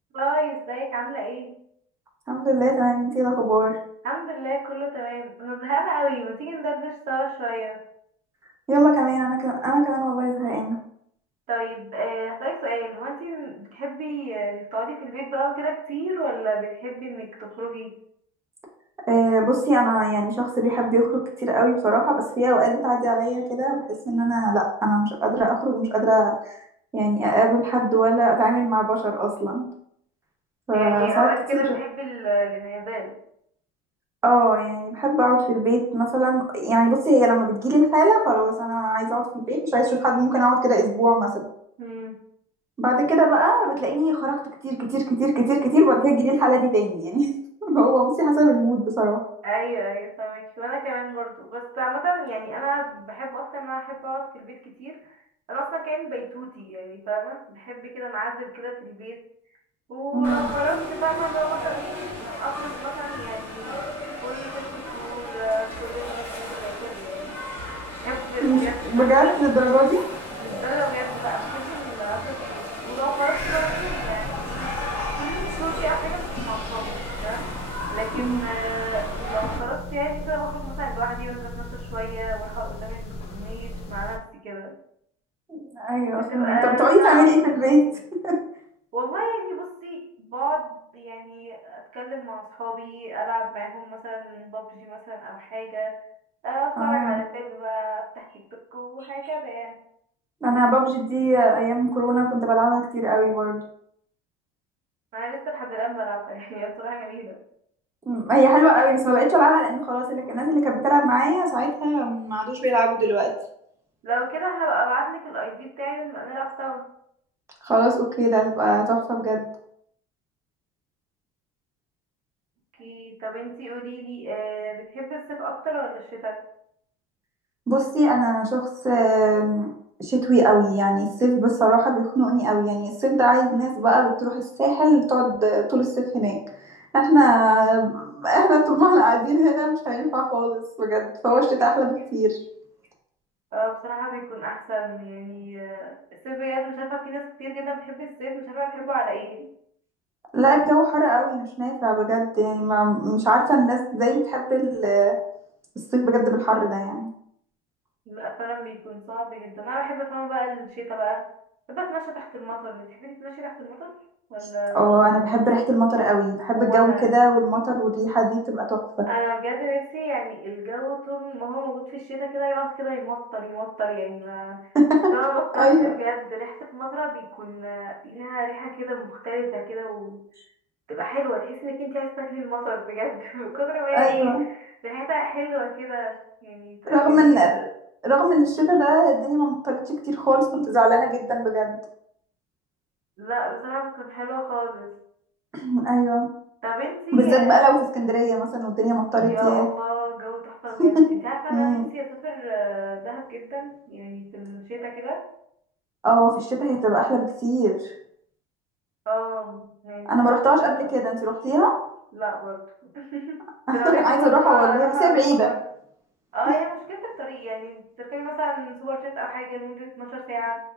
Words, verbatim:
هاي، ازيك عاملة ايه؟ الحمد لله تمام. انتي ايه الاخبار؟ الحمد لله كله تمام. انا زهقانة اوي، ما تيجي ندردش سوا شوية؟ يلا كمان انا كمان انا كمان والله زهقانه. طيب، آه، هسألك سؤال. هو انتي بتحبي آه، انك تقعدي في البيت بقى وكده كتير، ولا بتحبي انك تخرجي؟ أه بصي انا يعني شخص بيحب يخرج كتير قوي بصراحه، بس في اوقات بتعدي عليا كده بحس ان انا لا انا مش قادره اخرج ومش قادره يعني اقابل حد ولا اتعامل مع بشر اصلا. يعني فساعات اوقات كده كتير بتحبي ال- الانعزال؟ اه يعني بحب اقعد في البيت مثلا. يعني بصي هي لما بتجيلي الحاله خلاص انا عايزه اقعد في البيت مش عايزه اشوف حد، ممكن اقعد كده اسبوع مثلا. مم. بعد كده بقى بتلاقيني خرجت كتير كتير كتير كتير كتير وبعد كده تجيلي الحاله دي تاني يعني. هو بصي حسب المود بصراحه. ايوه ايوه فاهمك، وانا كمان برضو. بس عامة يعني انا بحب اكتر ان انا احب اقعد في البيت كتير. انا اصلا كائن بيتوتي، يعني فاهمة، بحب كده انعزل كده في البيت. ولو خرجت فاهمة اللي هو مثلا ايه، اخرج مثلا يعني كل ست شهور، آه، كل شهر كده يعني. بحب مش بجد بجد انعزل. للدرجة دي؟ للدرجة بجد بقى بحب الانعزال كتير. ولو خرجت بقى ممكن يعني كل ست شهور دي او حاجة بس مع اصحابي، تمام. لكن آه، لو خرجت يعني كده بخرج مثلا لوحدي، وانزل اتمشى شوية واروح أقعد قدام الكورنيش مع نفسي كده. ايوه فهمك. طب بتبقى بتقعدي تعملي ايه في ساعة. البيت؟ والله يعني بصي بقعد يعني اتكلم مع اصحابي، العب معاهم مثلا بابجي مثلا او حاجه، اتفرج اه على فيلم بقى، افتح تيك توك وهكذا يعني. انا بابجي دي ايام كورونا كنت بلعبها كتير قوي برضه. انا لسه لحد الان بلعبها يعني هي بصراحه جميله. م، هي حلوه قوي بس ما بقتش العبها لان خلاص اللي الناس اللي كانت بتلعب معايا ساعتها ما عادوش بيلعبوا دلوقتي. لو كده هبقى ابعتلك الاي دي بتاعي ونبقى نلعب سوا. خلاص اوكي، ده هتبقى تحفه بجد. اوكي، طب انتي قوليلي، آه بتحبي الصيف اكتر ولا الشتاء؟ بصي انا شخص آم، شتوي قوي. يعني الصيف بصراحه بيخنقني قوي. يعني الصيف ده عايز ناس بقى بتروح الساحل تقعد طول الصيف هناك. احنا احنا طول ما احنا قاعدين هنا مش هينفع خالص بجد، فهو الشتاء احلى بكتير. آه بصراحه بيكون احسن يعني. آه الصيف بجد مش عارفه، في ناس كتير جدا بتحب الصيف، مش عارفه بتحبه على ايه. لا الجو حر قوي مش نافع بجد. يعني ما مش عارفه الناس ازاي بتحب ال- الصيف بجد بالحر ده يعني. لا فعلا بيكون صعب جدا. انا بحب فاهمة بقى الشتا بقى، بحب اتمشى تحت المطر. بتحبي تتمشي تحت المطر ولا؟ اه انا بحب ريحه المطر قوي، بحب الجو وانا كده والمطر والريحه دي بتبقى تحفه. انا بجد نفسي يعني الجو طول ما هو موجود في الشتا كده يقعد كده يمطر يمطر يعني. ما انا ما بطلش ايوه بجد. ريحة المطرة بيكون آه، ليها ريحة كده مختلفة كده، وتبقى حلوة، تحس انك انت عايزة تاكلي المطر بجد من كتر ما هي ايه، ايوه. ريحتها حلوة كده يعني، تبقى رغم ان جميلة. رغم ان الشتا ده الدنيا ما مطرتش كتير خالص كنت زعلانه جدا بجد. لا بصراحة بتكون حلوة خالص. ايوه. طب انتي، بالذات بقى لو في اسكندريه مثلا والدنيا مطرت يا ياه. الله جو تحفة بجد. انتي عارفة ان انا امم نفسي اسافر آه، دهب جدا يعني في الشتا كده. اه في الشتا هي تبقى احلى بكتير. اه يعني انا ما روحتهاش قبل بصراحة. كده، انتي روحتيها؟ لا برضه. ده لو لقيت عايزه اروحها صدفة والله بس هي اروح بعيده. اشوفها. اه هي مشكلة الطريق يعني، تركبي مثلا سوبر جيت او حاجة لمدة اتناشر ساعة.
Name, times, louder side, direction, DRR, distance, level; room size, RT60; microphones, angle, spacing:
voice 1, 0.1-1.5 4.0-7.8 11.5-17.9 30.7-33.1 41.8-42.2 49.4-55.2 55.5-59.2 59.9-63.8 64.2-67.4 68.0-69.3 70.4-74.7 75.1-77.5 77.9-84.7 86.1-87.4 88.9-90.0 90.3-96.0 96.4-98.4 98.7-99.7 105.1-107.4 114.0-116.8 122.8-126.4 143.5-146.0 146.2-149.4 158.1-161.2 161.7-163.9 164.3-164.9 166.5-167.1 169.1-174.6 175.1-180.2 180.9-187.6 193.2-194.9 196.6-197.7 199.2-205.2 209.1-210.5 210.8-210.9 212.1-212.6 212.9-213.4 213.7-215.6 216.3-220.6, right 2 dB, 50° right, -1 dB, 0.9 m, -29 dB
voice 2, 2.3-3.8 8.7-10.8 19.1-26.3 26.9-29.7 30.7-31.6 34.2-41.4 42.8-44.4 44.6-47.3 47.6-49.2 60.1-60.5 68.4-70.0 78.1-78.5 85.8-87.8 88.2-88.4 96.8-97.2 100.4-103.6 108.1-113.3 117.6-119.4 127.7-129.7 130.0-136.4 136.9-142.4 150.3-155.1 155.9-157.1 164.7-169.1 174.7-175.1 175.6-175.9 183.9-184.4 186.9-187.7 188.0-191.8 195.5-196.3 197.1-199.7 200.8-201.0 201.5-201.8 206.0-207.7 210.1-211.7 213.7-215.5, right 1 dB, 15° right, 0 dB, 0.8 m, -20 dB
sound 1, 60.2-79.6, left 1 dB, 10° left, 1.1 m, -33 dB
sound 2, 73.3-84.2, left 1 dB, 35° left, 0.6 m, -35 dB
3.4 x 2.5 x 3.7 m, 0.68 s
cardioid pair, 140°, 17 cm